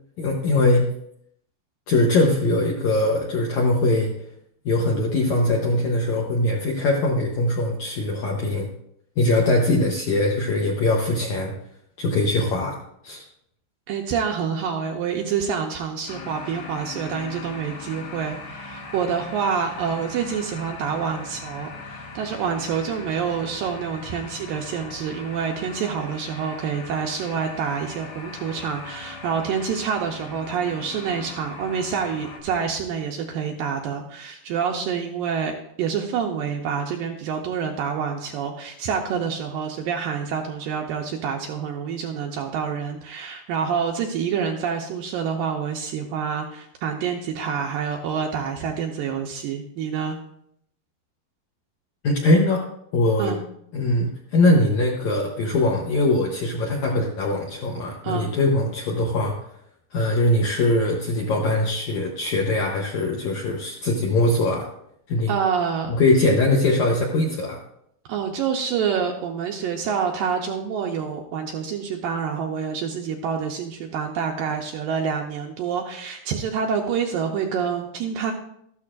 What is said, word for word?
因因为就是政府有一个，就是他们会有很多地方在冬天的时候会免费开放给公众去滑冰，你只要带自己的鞋，就是也不要付钱，就可以去滑。哎，这样很好哎，我也一直想尝试滑冰、滑雪，但一直都没机会。我的话，呃，我最近喜欢打网球，但是网球就没有受那种天气的限制，因为天气好的时候可以在室外打一些红土场，然后天气差的时候它有室内场，外面下雨在室内也是可以打的。主要是因为也是氛围吧，这边比较多人打网球，下课的时候随便喊一下同学要不要去打球，很容易就能找到人。然后自己一个人在宿舍的话，我喜欢弹电吉他，还有偶尔打一下电子游戏。你呢？嗯，哎，那我，嗯嗯，哎，那你那个，比如说网，因为我其实不太会打网球嘛，那你嗯。对网球的话，呃，就是你是自己报班学学的呀，还是就是自己摸索啊？就你，你可呃，以简单的介绍一下规则啊？哦，就是我们学校它周末有网球兴趣班，然后我也是自己报的兴趣班，大概学了两年多。其实它的规则会跟乒乓。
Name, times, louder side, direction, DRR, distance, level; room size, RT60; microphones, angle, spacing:
voice 1, 0.2-0.9 1.9-4.1 4.7-8.7 9.2-11.5 12.0-12.8 13.0-13.2 52.0-52.6 52.9-53.3 53.7-59.3 59.9-64.7 65.1-65.3 65.9-67.6, left 2 dB, 75° left, 0 dB, 1.7 m, -21 dB
voice 2, 13.9-50.2 53.2-53.4 58.0-58.3 65.3-65.9 68.1-78.3, right 6 dB, 80° right, 2 dB, 2.1 m, -27 dB
sound 1, 16.1-32.4, left 3 dB, 90° left, 3.9 m, -39 dB
13.0 x 13.0 x 2.5 m, 0.72 s
omnidirectional pair, 4.7 m